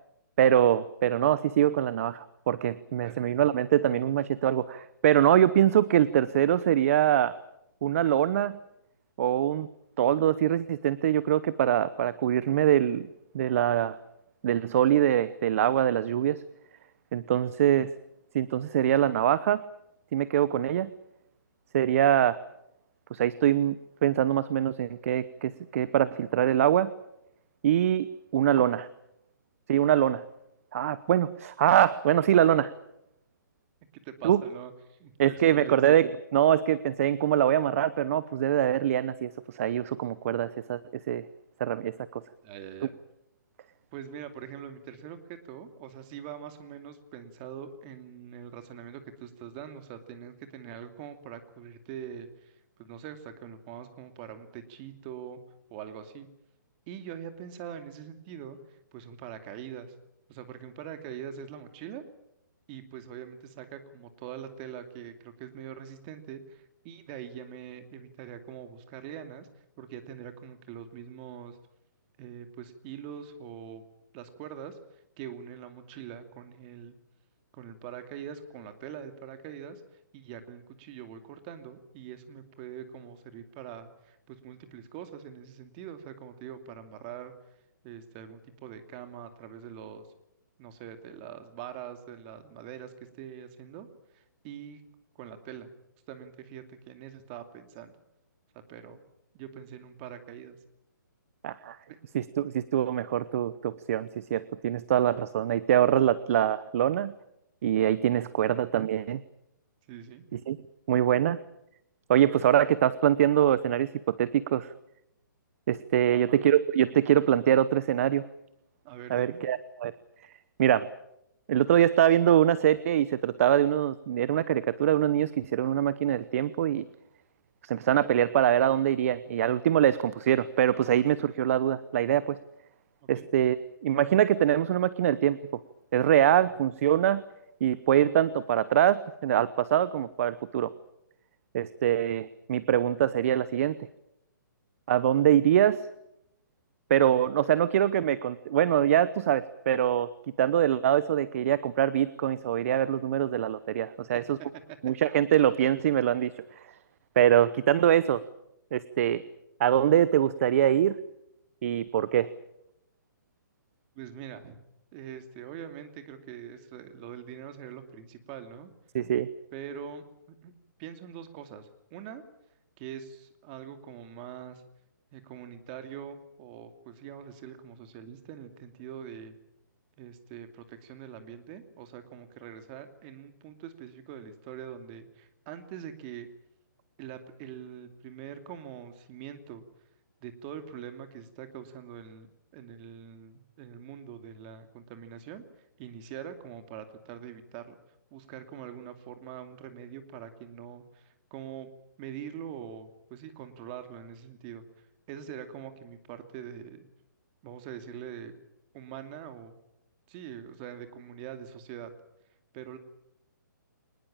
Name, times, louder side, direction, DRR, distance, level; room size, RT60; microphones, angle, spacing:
voice 1, 0.4-7.4 7.8-8.6 9.2-9.7 10.0-13.1 13.3-14.0 14.4-16.4 17.1-17.9 18.3-19.6 20.1-20.9 21.7-22.4 23.1-26.9 27.6-28.1 28.3-28.9 29.7-30.2 30.7-32.7 34.2-34.4 35.2-40.8 41.1-41.2 41.6-42.2 101.4-101.8 102.1-107.1 107.6-109.2 110.3-110.6 110.9-111.4 112.1-114.7 115.7-118.2 119.1-119.9 120.6-120.9 121.5-126.8 127.6-132.4 133.1-133.6 133.8-135.4 135.9-137.2 137.6-140.7 141.5-143.8 144.9-145.8 146.9-150.1 150.4-154.4 154.8-156.3 157.2-158.2 158.7-159.2 159.6-161.0 161.6-162.3 168.9-169.3, right 11 dB, 45° right, 17 dB, 0.8 m, -24 dB
voice 2, 34.0-35.8 42.4-42.9 43.9-55.4 55.7-56.3 56.9-59.9 60.3-62.0 62.7-69.5 69.8-71.6 72.2-73.8 74.1-76.9 77.5-79.8 80.1-87.3 87.8-90.1 90.6-93.9 94.1-94.8 95.2-95.7 96.1-97.9 98.5-99.0 99.3-100.6 101.9-102.0 108.4-108.6 109.9-110.2 116.1-116.4 118.8-119.4 133.1-133.3 136.5-136.6 163.9-164.6 164.9-168.7 169.5-170.0 170.4-170.5 170.8-172.2 172.8-174.6 175.1-179.4 180.0-186.3 187.0-189.6 190.2-195.4 195.8-197.8 198.1-201.7 202.0-204.6 205.1-206.9 207.4-208.3 208.7-209.5 210.1-211.9 212.5-212.8, right 9 dB, 25° right, 8 dB, 2.7 m, -43 dB
24.0 x 20.5 x 8.8 m, 0.81 s
hypercardioid pair, 155°, 11 cm